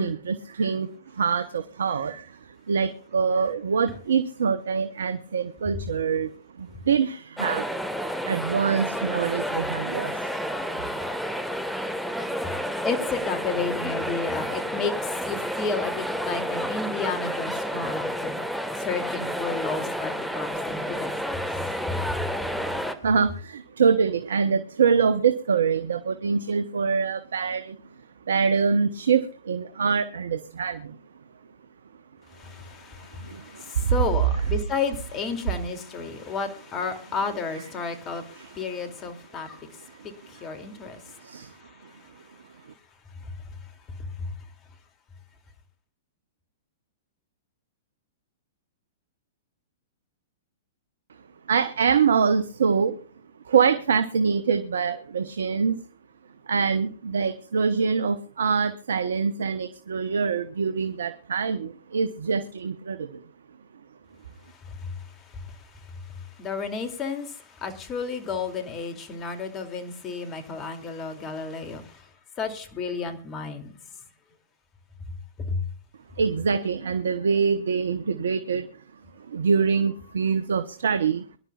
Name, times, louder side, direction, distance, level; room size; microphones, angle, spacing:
voice 1, 0.0-6.3 6.6-7.7 8.0-10.9 23.0-27.8 28.3-31.0 33.2-33.9 38.4-38.5 40.3-40.4 41.2-41.5 41.8-41.9 51.5-53.0 53.4-55.8 56.5-63.2 76.2-78.7 79.2-81.2, right 6 dB, 75° right, 0.9 m, -25 dB
sound 1, 7.4-22.9, equal, ahead, 1.5 m, -30 dB
voice 2, 12.8-18.4 18.8-22.2 32.3-42.1 43.2-43.3 44.0-44.3 64.5-72.1 72.4-73.7 75.5-75.6, left 5 dB, 30° left, 2.8 m, -32 dB
24.0 x 11.5 x 2.4 m
hypercardioid pair, 115°, 0 cm